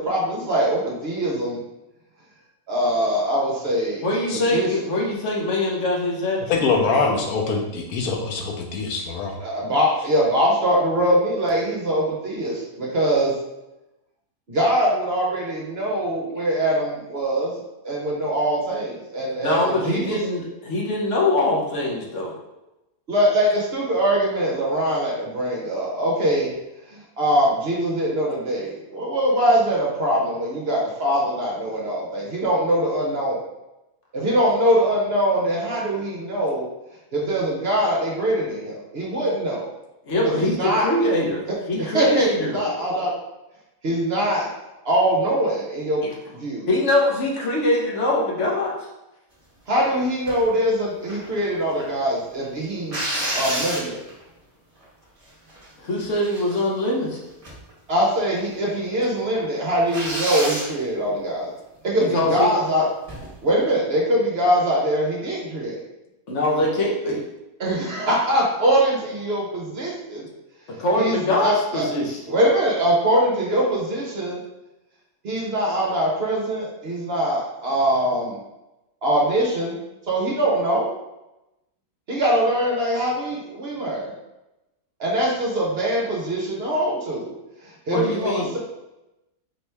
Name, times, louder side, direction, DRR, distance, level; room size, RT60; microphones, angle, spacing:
voice 1, 0.0-1.6 2.7-4.0 4.3-4.7 9.4-13.3 14.5-17.5 17.8-20.2 23.1-26.5 26.9-33.4 34.1-36.7 37.1-39.7 40.4-40.9 41.9-42.2 42.5-43.1 43.8-44.5 44.8-46.7 49.7-53.0 53.3-54.0 57.9-61.5 61.8-62.8 63.4-65.8 67.6-70.3 71.0-71.9 72.3-74.4 75.2-78.4 79.0-79.8 80.1-80.9 82.1-84.1 85.0-87.3 87.6-88.6, right 1 dB, 50° right, -3 dB, 0.9 m, -22 dB
voice 2, 4.0-6.4 6.7-6.8 7.1-7.3 19.4-22.4 40.0-42.7 46.7-48.7 55.8-57.3 62.1-62.5 66.3-67.2 70.8-72.2 87.9-88.5, left 1 dB, 55° left, -2 dB, 1.2 m, -23 dB
voice 3, 6.5-9.4, left 4 dB, 85° left, 1 dB, 1.2 m, -23 dB
sound 1, 50.3-50.5 51.0-51.9 52.9-54.2 54.8-54.9 55.3-55.6 56.0-56.9 57.4-57.7 58.0-58.1 58.7-58.8 59.0-59.1 59.9-60.7 63.0-63.4, right 1 dB, 25° right, 1.3 m, -29 dB
4.3 x 3.0 x 3.4 m, 0.97 s
omnidirectional pair, 1.6 m